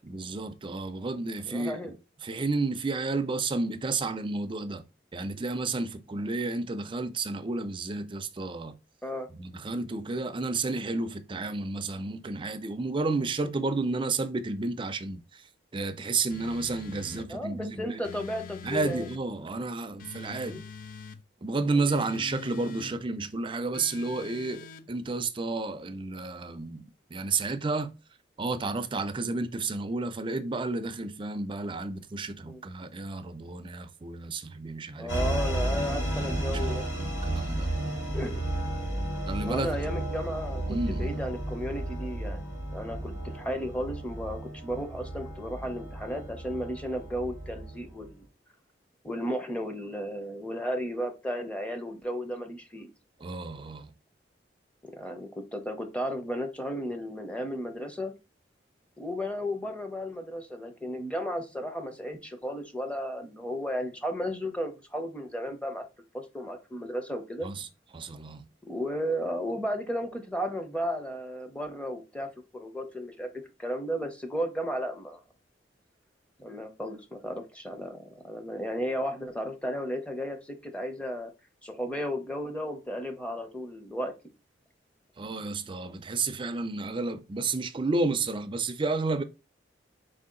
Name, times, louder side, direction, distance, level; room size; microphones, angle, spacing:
voice 1, 0.0-2.0 2.2-8.8 9.3-18.0 18.6-20.7 21.4-28.0 28.4-35.2 36.0-37.7 39.3-39.7 40.7-41.2 53.2-53.9 67.4-68.5 85.2-89.2, right 3 dB, 30° right, 0.4 m, -31 dB
voice 2, 1.5-1.9 9.0-9.3 17.1-19.0 20.4-20.6 21.7-21.8 32.5-32.6 35.0-36.8 38.1-38.4 39.4-42.4 42.7-48.3 49.0-52.9 54.9-58.1 59.0-65.8 66.1-67.5 68.7-75.2 76.4-81.3 81.6-84.1, equal, 5° left, 0.7 m, -34 dB
sound 1, 16.3-17.3 18.0-19.2 20.0-21.2 21.9-23.0 23.7-24.9, left 5 dB, 50° left, 0.4 m, -44 dB
sound 2, 35.1-48.1, right 1 dB, 85° left, 2.0 m, -33 dB
4.4 x 2.8 x 3.7 m
head